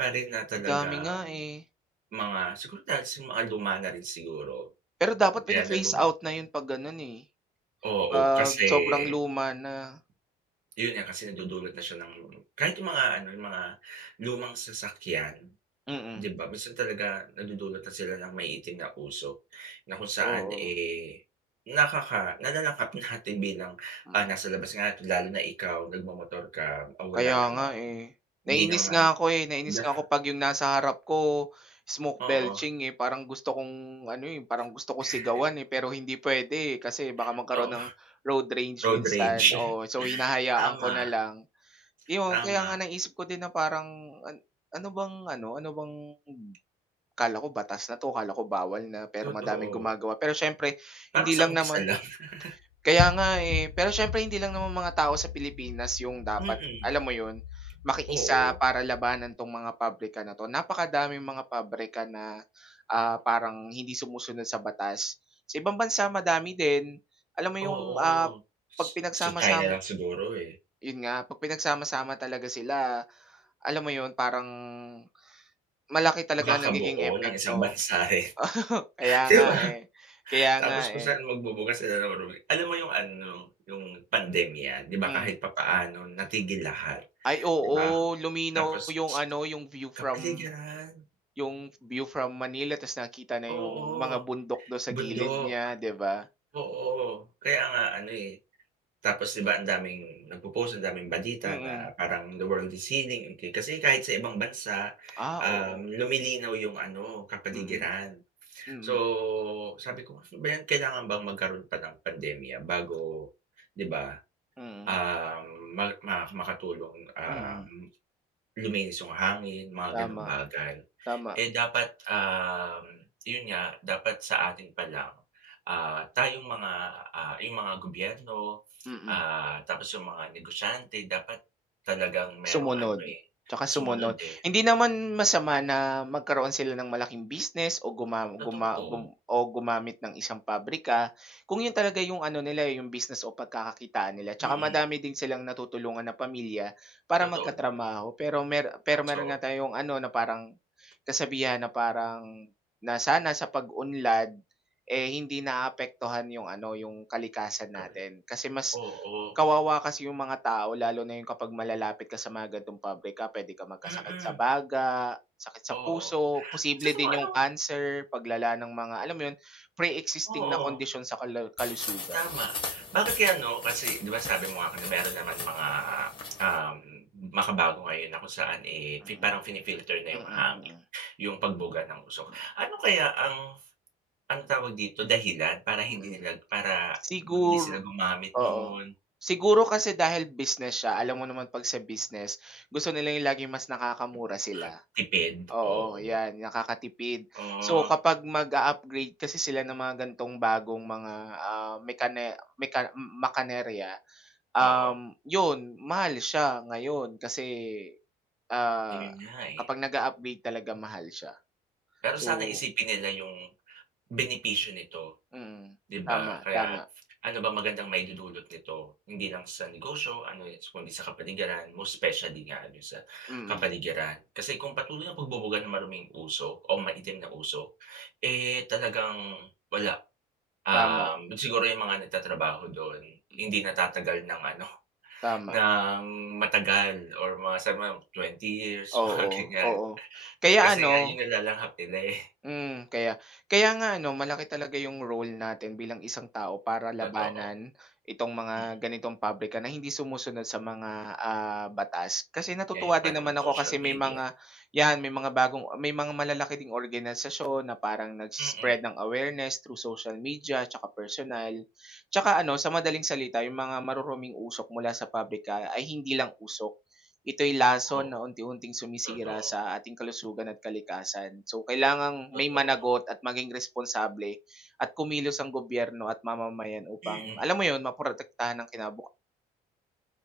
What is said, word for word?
Pa rin na Ang dami nga, talaga eh. mga siguro dahil sa mga luma na rin siguro. Pero dapat Kaya pina-phase nagbaba out na yun 'pag gano'n, eh, Oo, 'pag kasi sobrang luma na. yun nga kasi nagdudulot na siya ng kahit yung mga ano, yung mga lumang sasakyan, Mm. 'di ba, minsan talaga nagdudulot na sila ng maiitim na usok, na kung saan, Oo. eh, nakaka nalalangkap natin bilang, ah, Mm. nasa labas nga at lalo na ikaw nagmomotor ka, ah, wala Kaya nga, namang eh. hindi Naiinis naman nga ako, eh, naiinis nga ako 'pag yung nasa harap ko smoke Oo. belching, eh, parang gusto kong ano, eh, parang gusto ko sigawan, eh, pero hindi puwede, eh, kasi baka magkaroon Oo. ng road rage Road minsan, rage. oo. So, hinahayaan ko na Tama. lang. Yun, kaya nga Tama. naisip ko din na parang an ano bang ano, ano bang akala ko batas na 'to, akala ko bawal na, pero madaming Totoo. gumagawa. Pero siyempre Parang hindi sa lang umpisa naman lang. kaya nga, eh. Pero siyempre hindi lang naman mga tao sa Pilipinas yung dapat, Mm. alam mo yun, makiisa Oo. para labanan 'tong mga pabrika na 'to. Napakadaming mga pabrika na, ah, parang hindi sumusunod sa batas. Sa ibang bansa madami din. Alam mo yung, ah, Oo. 'pag Sa China pinagsama-sam lang siguro, eh. yun nga, 'pag pinagsama-sama talaga sila, alam mo yun, parang malaki talaga ang nagiging Makakabuo ng isang epekto. bansa rin. Kaya 'Di nga, ba? eh. Kaya nga, Tapos kung eh. saan magbubuga sila ng alam mo yung ano, yung pandemya, 'di ba, Hmm. kahit papaano natigil lahat, Ay, 'di ba? oo. Luminaw Tapos yung ano, yung view from kapaligiran. yung view from Manila ta's nakita na yung mga Oo. bundok dun sa gilid Bundok. niya, 'di ba? Oo. Kaya nga ano, eh, tapos 'di ba ang daming nagpo-post, ang daming balita Mm. na parang the world is healing, okey. Kasi kahit sa ibang bansa, Ah, oo. um, lumilinaw yung ano, Mm. kapaligiran. So, Mm. sabi ko, "Ano ba 'yan, kailangan bang magkaroon pa ng pandemya bago, 'di ba, Mm. um, ma ma makatulong, um, Mm. luminis yung hangin," mga gano'ng Tama. bagay. Tama. Eh, dapat, um, yun nga, dapat sa atin pa lang, ah, tayong mga, ah, yung mga gobyerno, Mm. ah, tapos yung mga negosyante dapat talagang merong ano, Sumunod, eh, tsaka sumunod, sumunod. eh. Hindi naman masama na magkaroon sila ng malaking business o guma guma Totoo. gum o gumamit ng isang pabrika, kung yun talaga yung ano nila, eh, yung business o pagkakakitaan nila. Tsaka Mm. madami din silang natutulungan na pamilya para Totoo. magkatrabaho. Pero mer pero meron nga So tayong ano, na parang kasabihan na parang na sana sa pag-unlad, eh, hindi naapektuhan yung ano, yung kalikasan Correct. natin. Kasi mas Oo. kawawa kasi yung mga tao lalo na yung kapag malalapit ka sa mga ganitong pabrika, puwede kang magkasakit sa Mm. baga, sakit sa Oo. puso, posible Gusto mo din yung ano cancer, paglala ng mga alam mo yun, pre-existing na Oo. kondisyon sa kalu kalusugan. Tama. Bakit kaya 'no, kasi 'di ba sabi mo nga kanina meron naman mga, um, makabago ngayon na kung saan, eh, fi Mm. parang fini-filter na yung Mm, hangin, mm. yung pagbuga ng usok. Ano kaya ang anong tawag dito, dahilan para hindi nila para hindi sila Sigur gumamit oo. noon? Siguro kasi dahil business siya, alam mo naman 'pag sa business, gusto nila yung laging mas nakakamura sila. Tipid, Oo, oo. 'yan, nakakatipid. So, Oh. kapag mag-a-upgrade kasi sila ng mga ganitong bagong mga, ah, mekane meka makanerya, Oo. um, yun, mahal siya ngayon kasi, ah, Ayun nga, eh. kapag nag-a-upgrade talaga mahal siya. Pero sana So isipin nila yung benepisyo nito, Mm. 'di ba? Tama, Kaya tama. ano ba magandang maidudulot nito, hindi lang sa negosyo, ano, eh, kundi sa kapaligiran, most especially nga ano sa Mm. kapaligiran. Kasi kung patuloy ang pagbubuga ng maruming usok o maitim na usok, eh, talagang wala. Tama. Um, siguro yung mga nagtatrabaho dun hindi natatagal ng ano, Tama. ng matagal or mga sabi mo twenty years, mga Oo, ganyan. oo. Kaya Kasi nga ano yun nalalanghap nila, eh. Hmm, kaya kaya nga ano, malaki talaga yung role natin bilang isang tao para Totoo. labanan itong Mm. mga ganitong pabrika na hindi sumusunod sa mga, ah, batas. Kasi natutuwa Eh, din pati naman yung ako social kasi may media. mga 'yan, may mga bagong may mga malalaki ding organisasyon na parang nagsi-spread Mm. ng awareness through social media tsaka personal. Tsaka ano, sa madaling salita, yung mga maruruming usok mula sa pabrika ay hindi lang usok, ito'y lason na Oo. unti-unting sumisira Totoo. sa ating kalusugan at kalikasan. So, kailangang may Totoo. managot at maging responsable at kumilos ang gobyerno at mamamayan upang, Mm. alam mo yun, maprotektahan ang kinabuk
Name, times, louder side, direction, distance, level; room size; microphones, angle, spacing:
voice 1, 0.0-1.4 2.1-4.7 5.5-6.0 7.8-9.1 10.8-15.5 16.1-21.2 21.7-27.7 28.4-29.1 29.7-30.0 32.2-32.6 35.0-35.3 37.2-37.9 38.8-39.7 40.0-41.1 42.3-42.8 49.2-49.9 51.1-52.6 56.4-56.9 58.1-58.5 67.6-68.3 68.8-68.9 69.2-70.6 76.4-78.3 79.0-79.7 80.2-88.0 88.5-89.2 90.0-91.0 93.5-94.2 94.9-95.7 96.5-98.4 99.0-108.2 108.5-113.3 113.8-114.2 114.9-117.9 118.6-125.1 125.4-128.6 129.1-131.4 131.9-133.2 133.5-134.4 138.5-139.1 144.4-144.8 147.3-147.5 148.9-149.3 157.7-157.8 158.7-159.4 163.8-164.4 165.7-167.4 170.3-170.8 172.1-176.1 176.4-183.6 184.3-188.9 194.5-194.7 194.9-196.2 197.3-197.9 204.6-204.9 208.9-209.7 212.0-213.8 214.1-215.1 215.9-216.8 217.2-230.0 230.6-234.8 235.0-240.3 240.6-242.3 247.0-247.5 248.6-248.7 252.7-254.2 258.4-258.7 267.9-268.0 269.0-269.5 272.5-272.8 277.0-277.4, right 6 dB, 50° right, 1.1 m, -31 dB
voice 2, 0.7-1.6 5.0-7.2 8.1-10.0 15.9-16.2 20.2-20.6 24.1-24.2 27.1-28.1 28.5-37.9 38.3-41.4 42.1-44.4 44.7-46.6 47.2-51.8 52.8-56.6 56.8-65.1 65.5-67.0 67.4-68.3 68.8-69.7 70.8-73.0 73.6-75.0 75.3-75.4 75.9-77.7 78.4-79.7 80.3-81.1 85.0-85.3 87.2-90.5 91.4-96.3 101.4-101.8 105.2-105.6 107.5-107.8 108.7-109.0 114.6-114.9 117.3-117.7 119.9-120.3 121.1-121.4 128.9-129.2 132.5-133.0 133.5-150.5 150.8-152.5 152.8-154.4 154.9-158.8 159.4-172.2 180.3-180.4 186.0-186.1 187.1-187.8 188.3-188.7 189.2-194.8 195.5-204.2 204.5-208.0 208.5-209.1 209.7-211.4 212.2-212.6 215.3-215.7 216.1-216.8 223.3-223.6 230.7-231.1 235.2-235.6 238.9-241.1 242.4-266.7 267.4-279.1, right 2 dB, 5° right, 0.4 m, -30 dB
sound 1, 53.0-59.3, left 11 dB, 75° left, 0.4 m, -35 dB
sound 2, 171.6-176.6, left 4 dB, 30° left, 1.1 m, -37 dB
4.4 x 2.2 x 2.4 m
cardioid pair, 110°, 17 cm